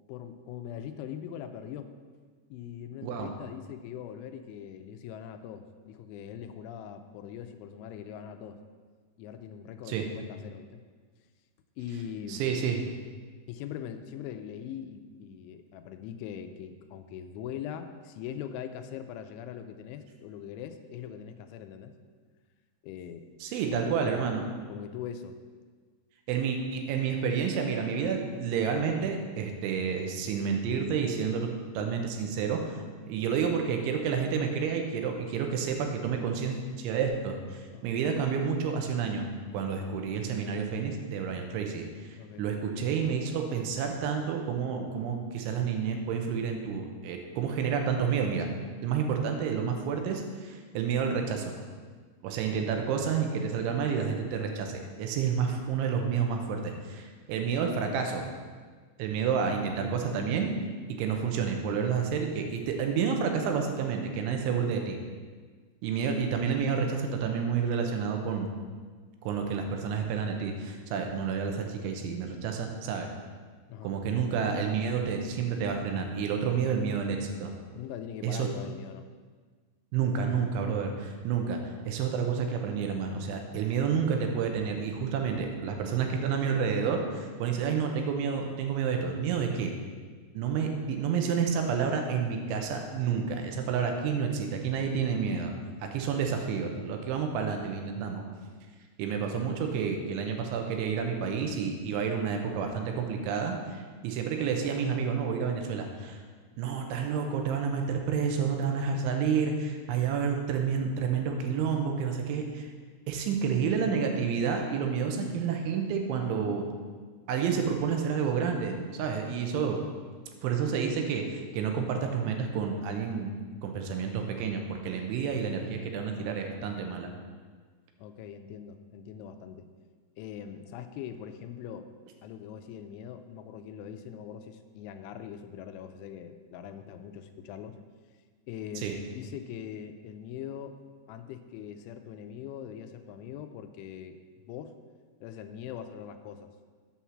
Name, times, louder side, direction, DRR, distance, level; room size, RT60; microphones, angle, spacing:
voice 1, 0.1-1.9 2.5-8.6 9.2-10.8 11.8-12.4 13.5-21.9 22.8-23.3 23.7-24.3 24.7-25.4 37.7-38.0 42.2-42.5 73.7-73.9 77.8-79.1 128.0-129.7 130.2-131.9 132.2-137.8 138.5-140.8 141.1-144.2 144.5-144.7 145.2-146.5, left 9 dB, 85° left, 7 dB, 3.0 m, -41 dB
voice 2, 12.3-12.8 23.4-24.4 26.3-32.8 33.0-39.3 39.5-48.5 48.8-51.5 52.2-58.2 59.0-60.5 61.0-65.0 65.8-68.5 69.2-73.1 73.8-77.5 78.2-78.5 79.9-81.6 81.9-89.7 90.3-95.5 95.8-98.2 99.0-106.2 106.6-112.7 113.1-116.6 117.3-119.8 120.4-123.3 123.6-127.1 138.8-138.9, right 6 dB, 85° right, 3 dB, 3.3 m, -30 dB
7.9 x 5.7 x 7.2 m, 1.5 s
omnidirectional pair, 5.4 m